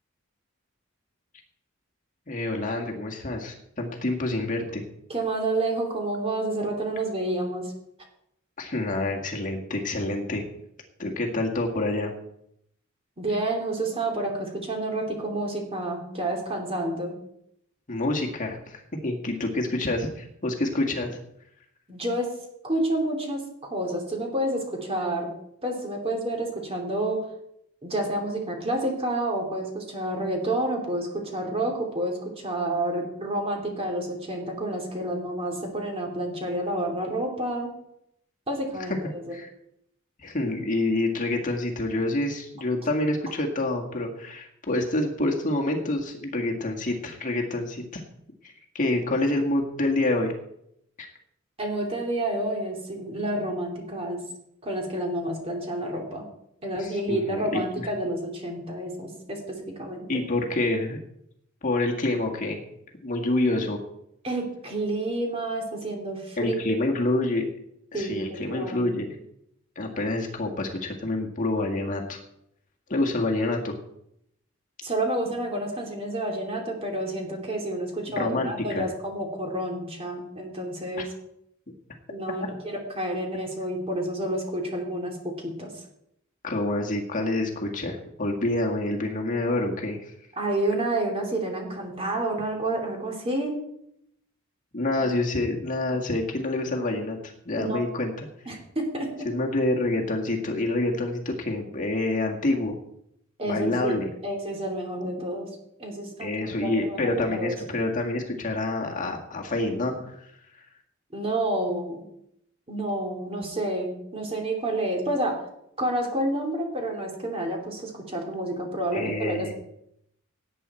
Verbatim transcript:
Eh, hola, André, ¿cómo estás? Tanto tiempo sin verte. ¿Qué más, Alejo? ¿Cómo vas? Hace rato no nos veíamos. Nada, excelente, excelente. ¿Tú qué tal todo por allá? Bien, justo estaba por acá escuchando un ratico música, ya descansando. Música. ¿Y tú qué escuchas? ¿Vos qué escuchas? Yo escucho muchas cosas. Tú me puedes escuchar, pues tú me puedes ver escuchando ya sea música clásica, o puedo escuchar reggaetón, o puedo escuchar rock, o puedo escuchar romántica de los ochenta con las que las mamás se ponen a planchar y a lavar la ropa. Básicamente eso. Y reggaetoncito. Yo sí, es- yo también escucho de todo, pero por estos, por estos momentos, reggaetoncito, reggaetoncito. ¿Qué, cuál es el mood del día de hoy? El mood del día de hoy es sí, las románticas con las que las mamás planchan la ropa. Las Sí, viejitas ¿y, románticas de los ochenta, esas y específicamente. por qué? ¿Por el clima o qué? Muy lluvioso. El clima está haciendo El frío. clima influye. Sí, el clima Total. influye. Apenas es como para escuchar también puro vallenato. ¿Le gusta el vallenato? Solo me gustan algunas canciones de vallenato, pero siento que si uno escucha vallenato ya Romántica. es como corroncha. Entonces, no, no quiero caer en eso y por eso solo escucho algunas poquitas. ¿Cómo así? ¿Cuáles escucha? Olvídame, el binomio de oro, ¿ok? Hay una de una sirena encantada, o algo, algo así. No, yo sé, nada, sé que no le gusta el vallenato, ya me di No. cuenta. Si es más de reggaetoncito, y reggaetoncito que eh, antiguo, Ese bailable, sí, ese es el mejor de todos. Ese es eso, absolutamente y, el pero mejor de también es, todos. pero también escuchar a, a, a Feid, ¿no? No, no, no sé, no sé ni cuál es. Pues, o sea, conozco el nombre, pero no es que me haya puesto a escuchar su música. Probablemente lo haya Eh, escuchado.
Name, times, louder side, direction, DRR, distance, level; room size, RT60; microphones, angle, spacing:
voice 1, 2.3-4.8 8.6-10.4 11.0-12.1 17.9-21.2 39.3-39.5 40.2-48.0 48.4-50.3 51.0-51.1 56.8-57.6 60.1-61.0 61.6-62.6 63.0-63.8 66.4-67.5 67.9-69.2 69.8-72.2 72.9-73.8 78.2-78.8 81.0-81.1 86.4-90.1 94.7-98.1 99.3-102.8 103.4-104.1 106.2-110.3 110.6-110.7 118.9-119.5, left 2 dB, 40° left, 1 dB, 1.8 m, -27 dB
voice 2, 5.1-7.7 13.2-17.1 21.9-22.3 22.6-25.3 25.6-27.3 27.8-37.7 38.5-39.4 51.6-54.2 54.6-56.3 56.6-60.2 64.2-66.8 67.9-68.9 74.8-81.1 82.1-85.8 90.4-93.6 97.6-97.8 98.5-99.3 103.4-105.5 105.8-106.3 106.6-107.6 111.1-112.1 112.7-115.4 115.8-119.5, right 1 dB, 30° right, 1 dB, 3.0 m, -29 dB
17.5 x 8.9 x 4.3 m, 0.76 s
head